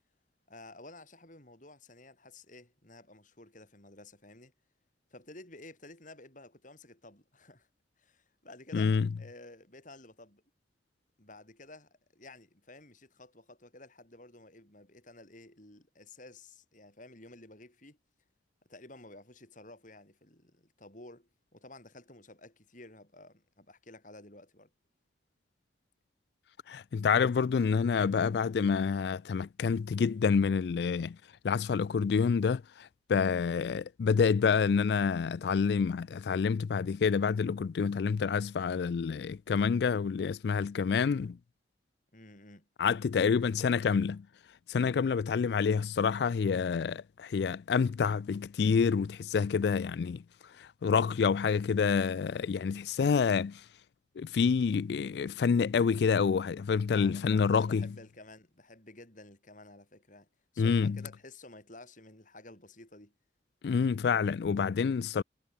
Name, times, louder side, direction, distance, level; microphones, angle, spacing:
voice 1, 0.5-4.5 5.1-7.7 8.0-10.4 11.2-18.0 18.7-24.7 42.1-42.7 56.9-60.3 60.5-63.1, left 2 dB, 45° left, 7.9 m, -52 dB
voice 2, 8.7-9.1 26.7-31.2 31.4-41.4 42.8-44.3 44.7-50.2 50.6-53.6 54.2-57.9 60.6-61.0 63.6-65.2, left 6 dB, 65° left, 0.3 m, -28 dB
head